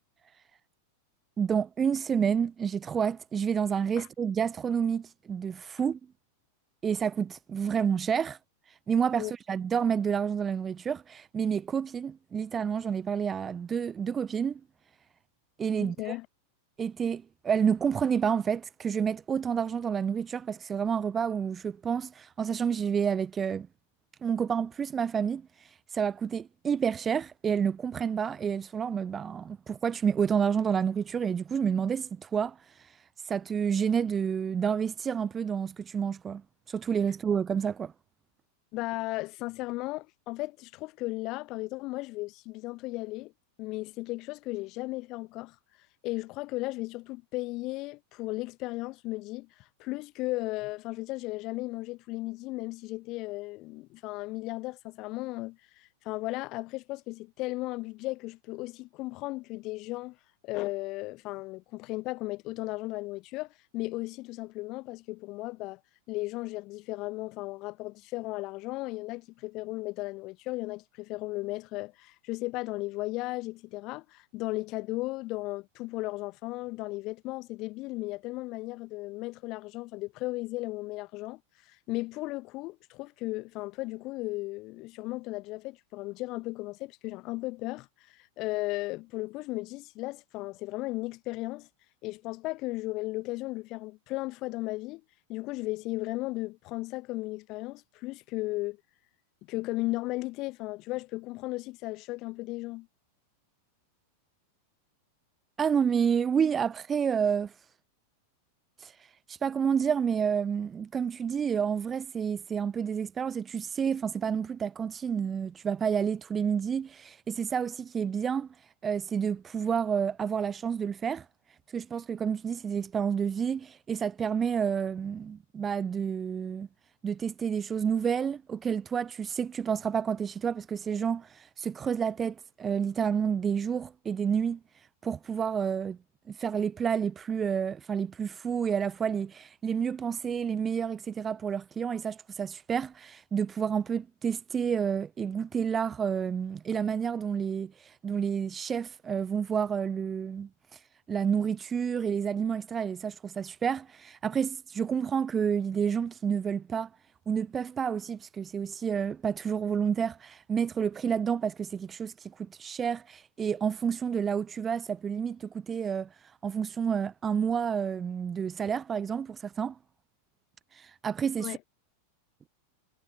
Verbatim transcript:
Dans une semaine, j'ai trop hâte. Je vais dans un resto gastronomique de fou et ça coûte vraiment cher. Mais moi, perso, j'adore mettre de l'argent dans la nourriture. Mais mes copines, littéralement, j'en ai parlé à deux, deux copines et les deux Ok. étaient... Elles ne comprenaient pas en fait que je mette autant d'argent dans la nourriture parce que c'est vraiment un repas où je pense, en sachant que j'y vais avec euh, mon copain plus ma famille, ça va coûter hyper cher et elles ne comprennent pas et elles sont là en mode ben pourquoi tu mets autant d'argent dans la nourriture et du coup je me demandais si toi ça te gênait de d'investir un peu dans ce que tu manges quoi. Surtout les restos euh, comme ça quoi. Bah, sincèrement, en fait, je trouve que là, par exemple, moi, je vais aussi bientôt y aller, mais c'est quelque chose que j'ai jamais fait encore. Et je crois que là, je vais surtout payer pour l'expérience, je me dis, plus que, euh, enfin, je veux dire, j'irai jamais y manger tous les midis, même si j'étais, euh, enfin, milliardaire, sincèrement. euh, Enfin, voilà. Après, je pense que c'est tellement un budget que je peux aussi comprendre que des gens, euh, enfin, ne comprennent pas qu'on mette autant d'argent dans la nourriture, mais aussi tout simplement parce que pour moi, bah les gens gèrent différemment, enfin, un rapport différent à l'argent. Il y en a qui préféreront le mettre dans la nourriture, il y en a qui préféreront le mettre, euh, je sais pas, dans les voyages, et cetera, dans les cadeaux, dans tout pour leurs enfants, dans les vêtements. C'est débile, mais il y a tellement de manières de mettre l'argent, enfin, de prioriser là où on met l'argent. Mais pour le coup, je trouve que, enfin, toi, du coup, euh, sûrement que tu en as déjà fait, tu pourras me dire un peu comment c'est, parce que j'ai un peu peur. Euh, pour le coup, je me dis, si là, c'est 'fin, c'est vraiment une expérience, et je pense pas que j'aurai l'occasion de le faire plein de fois dans ma vie. Du coup, je vais essayer vraiment de prendre ça comme une expérience plus que, que comme une normalité. Enfin, tu vois, je peux comprendre aussi que ça choque un peu des gens. Ah non mais oui après euh, je sais pas comment dire mais euh, comme tu dis en vrai c'est c'est un peu des expériences et tu sais enfin c'est pas non plus ta cantine euh, tu vas pas y aller tous les midis et c'est ça aussi qui est bien euh, c'est de pouvoir euh, avoir la chance de le faire parce que je pense que comme tu dis c'est des expériences de vie et ça te permet euh, bah, de de tester des choses nouvelles auxquelles toi tu sais que tu penseras pas quand t'es chez toi parce que ces gens se creusent la tête euh, littéralement des jours et des nuits pour pouvoir euh, faire les plats les plus, euh, enfin, les plus fous et à la fois les, les mieux pensés, les meilleurs, et cetera pour leurs clients. Et ça, je trouve ça super de pouvoir un peu tester euh, et goûter l'art euh, et la manière dont les, dont les chefs euh, vont voir euh, le, la nourriture et les aliments, et cetera. Et ça, je trouve ça super. Après, c- je comprends qu'il y ait des gens qui ne veulent pas ou ne peuvent pas aussi, parce que c'est aussi euh, pas toujours volontaire, mettre le prix là-dedans parce que c'est quelque chose qui coûte cher et en fonction de là où tu vas, ça peut limite te coûter euh, en fonction euh, un mois euh, de salaire, par exemple, pour certains. Après, c'est sûr. Ouais.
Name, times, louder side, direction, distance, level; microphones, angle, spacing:
voice 1, 1.4-6.0 6.8-8.4 8.9-14.6 15.6-16.1 16.8-23.7 24.2-25.4 25.9-32.6 33.3-36.4 36.7-37.9 105.6-107.5 108.8-108.9 109.3-118.5 118.8-121.2 121.7-126.7 127.0-134.6 135.0-136.0 136.3-150.5 151.1-156.9 157.3-166.1 166.4-169.8 170.8-171.6, right 7 dB, 20° right, 0.4 m, -29 dB
voice 2, 15.8-16.3 38.7-43.3 43.6-45.5 46.0-49.5 49.8-60.2 60.4-65.8 66.1-81.4 81.9-91.7 92.0-95.0 95.3-98.8 99.5-102.9 171.4-171.6, left 21 dB, 40° left, 1.0 m, -35 dB
figure-of-eight pair, 90°, 0 cm